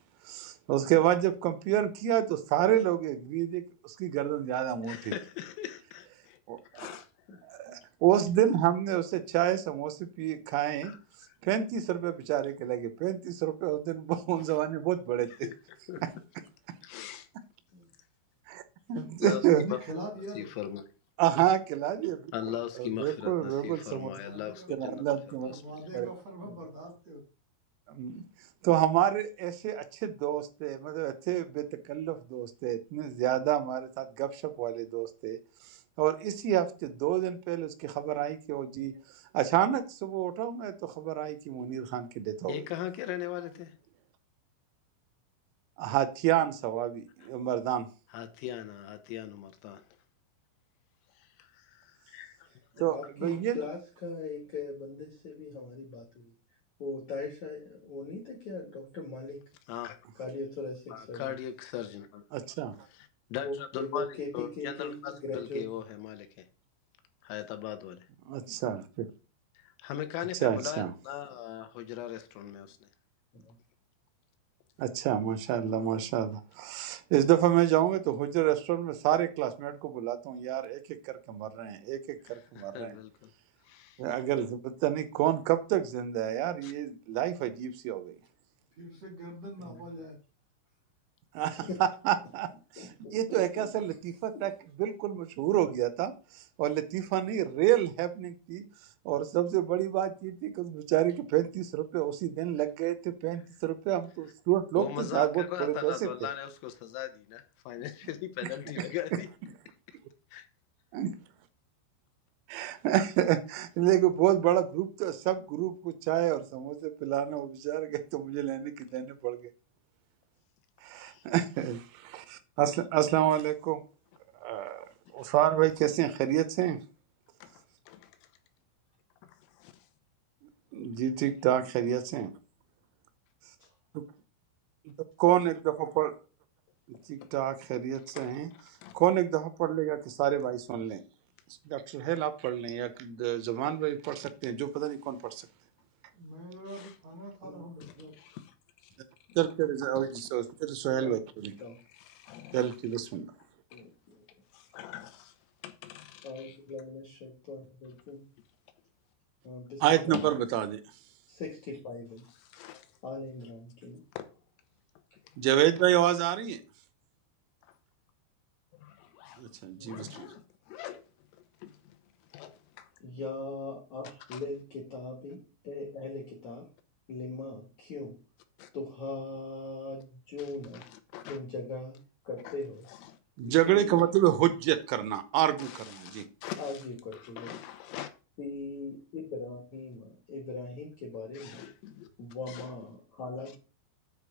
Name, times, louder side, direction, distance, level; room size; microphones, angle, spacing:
voice 1, 0.3-5.1 6.5-6.9 7.4-10.9 11.4-15.3 18.5-18.6 18.9-19.6 21.2-22.3 22.8-24.1 24.8-25.6 25.9-26.1 27.9-28.2 28.6-35.4 35.7-38.9 39.3-42.5 45.8-47.9 52.8-53.6 62.3-62.8 68.3-69.1 70.4-70.9 74.8-83.0 84.0-88.1 91.3-92.5 92.8-94.5 94.8-98.6 99.1-106.1 110.9-111.1 112.5-119.5 120.8-123.8 124.4-124.9 125.1-126.8 130.7-132.3 134.9-135.0 135.2-136.1 136.9-138.5 138.9-141.0 141.7-145.5 149.4-151.5 152.5-153.3 159.8-160.8 165.4-166.6 169.6-170.3 183.4-186.3, right 12 dB, 85° right, 3.4 m, -28 dB
voice 2, 4.8-6.4 6.7-7.3 10.8-11.0 15.3-15.6 15.9-16.2 16.8-17.3 19.2-19.4 19.7-19.8 20.3-20.8 22.3-25.0 25.4-25.6 42.5-43.8 47.2-47.3 48.1-49.9 51.1-52.5 52.8-52.9 59.7-60.0 60.9-62.2 62.9-66.5 67.2-68.1 69.5-72.9 82.3-83.3 83.6-84.0 86.6-86.7 104.8-109.3 109.9-110.0 110.3-110.5 120.9-121.3 125.2-125.3 127.4-128.2 129.5-129.9 136.9-137.3 138.0-139.0 146.7-147.0 147.8-148.5 150.0-150.1 151.9-152.7 153.7-153.9 154.5-155.4 155.6-156.6 160.1-160.3 162.5-162.9 164.2-164.3 165.2-165.4 168.7-169.4 169.8-171.0 171.3-172.0 172.3-172.9 174.3-174.4 178.6-178.7 180.4-180.5 180.7-181.4 182.4-182.6 182.9-183.2 185.6-186.8 187.1-188.1 191.3-192.1 192.5-192.7, left 12 dB, 85° left, 3.6 m, -40 dB
voice 3, 19.4-20.5 23.4-23.7 24.2-24.7 25.5-27.2 88.8-90.2 146.1-148.1, equal, 65° right, 1.6 m, -42 dB
voice 4, 52.9-56.3 56.8-59.4 60.2-61.3 63.4-65.6 73.3-73.6 89.6-89.8 91.5-91.8 92.8-93.7 94.3-94.4 147.4-147.6 150.9-151.1 151.6-151.8 153.7-154.2 156.2-158.2 159.4-160.2 161.3-162.3 163.0-164.0 169.8-170.0 173.0-176.7 177.1-178.2 178.7-180.8 181.3-182.8 183.6-184.1 186.6-187.6 188.4-191.6 192.2-193.6, left 3 dB, 65° left, 1.8 m, -40 dB
9.5 x 3.5 x 6.5 m
omnidirectional pair, 6.0 m